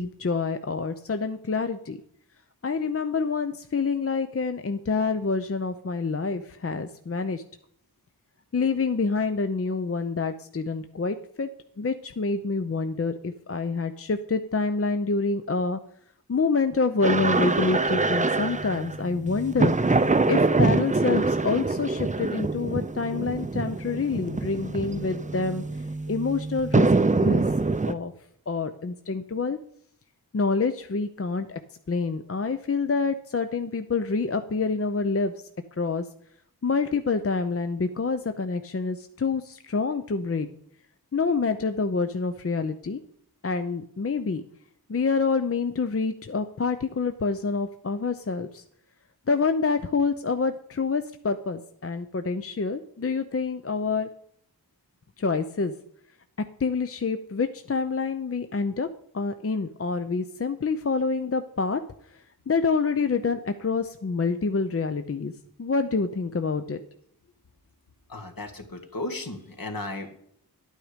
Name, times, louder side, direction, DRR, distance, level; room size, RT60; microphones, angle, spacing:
voice 1, 0.0-2.0 2.6-7.4 8.5-11.5 11.8-15.8 16.3-19.7 20.3-25.6 26.1-27.4 27.8-28.1 28.5-29.6 30.3-31.6 31.9-35.3 35.8-36.0 36.6-40.5 41.1-43.0 43.4-44.4 44.9-48.6 49.3-54.1 55.2-55.7 56.6-58.9 59.1-61.8 62.1-65.3 65.6-66.8, left 4 dB, 35° left, 8 dB, 0.6 m, -27 dB
sound 1, 17.0-27.9, right 3 dB, 20° right, 0.5 m, -25 dB
voice 2, 68.1-70.1, left 2 dB, 60° left, 5 dB, 1.7 m, -35 dB
11.5 x 9.2 x 5.1 m, 0.68 s
wide cardioid pair, 55°, 39 cm